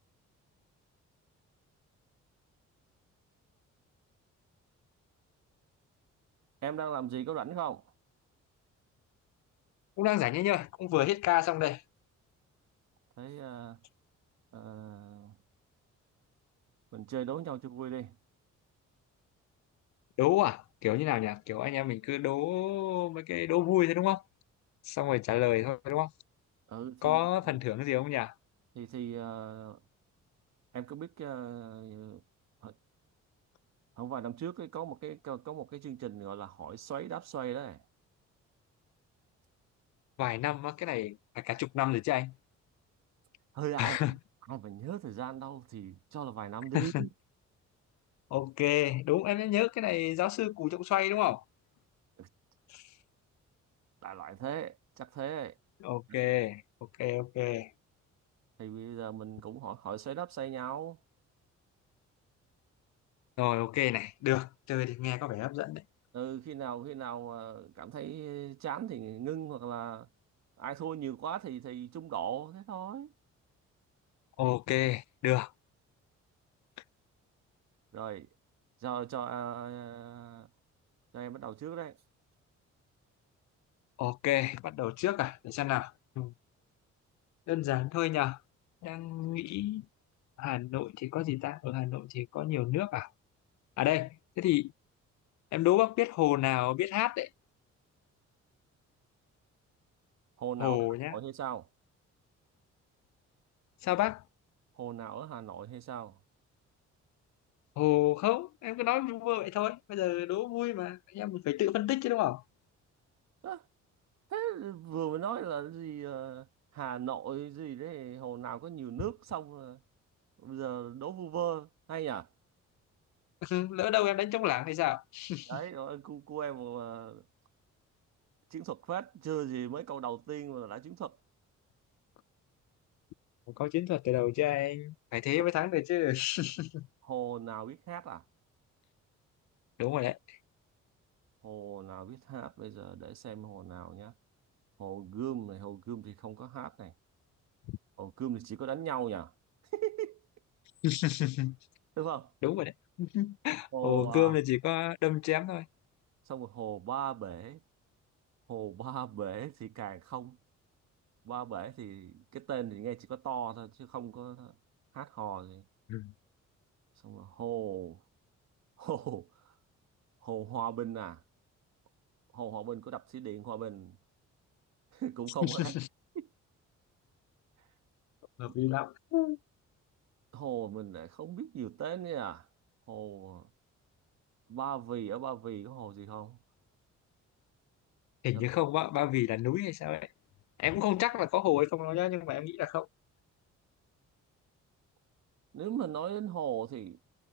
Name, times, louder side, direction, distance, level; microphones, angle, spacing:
voice 1, 6.6-7.8 13.2-13.8 14.5-15.4 16.9-18.1 26.7-27.2 27.5-27.6 28.7-29.8 30.7-32.2 32.6-32.7 34.0-37.8 43.5-44.1 44.5-47.1 52.2-52.3 54.0-55.5 56.2-56.3 58.6-61.0 66.1-70.1 70.6-73.1 77.9-78.3 78.8-80.5 81.1-82.0 100.4-100.8 101.1-101.7 104.7-106.2 113.4-113.6 114.3-116.5 116.7-119.8 120.4-122.3 125.5-127.2 128.5-131.2 135.4-135.5 137.0-138.2 141.4-144.1 144.8-146.9 148.0-149.3 149.7-150.2 152.0-152.3 153.7-154.3 156.3-157.6 158.5-160.4 161.2-164.5 164.9-165.6 167.0-168.0 168.8-169.3 170.2-171.2 172.3-174.0 174.9-175.8 176.1-176.3 178.5-178.6 180.3-182.5 182.9-183.5 184.5-186.4 188.3-188.4 195.5-197.0, right 11 dB, 65° right, 1.4 m, -38 dB
voice 2, 10.0-11.8 20.2-24.2 24.9-26.1 27.0-28.3 40.2-42.3 43.8-44.1 46.7-47.1 48.3-51.4 52.7-52.8 55.8-56.6 57.0-57.7 63.4-65.8 74.4-75.5 84.0-86.3 87.5-88.4 88.8-89.8 90.4-93.1 93.8-94.7 95.5-97.3 100.6-101.1 103.8-104.2 107.8-112.4 123.4-125.6 133.6-136.8 139.8-140.4 150.8-151.6 152.4-152.7 153.0-155.7 165.9-166.1 175.4-175.9 178.4-179.4 188.2-190.1 190.6-192.9, left 17 dB, 70° left, 0.4 m, -30 dB
cardioid pair, 105°, 29 cm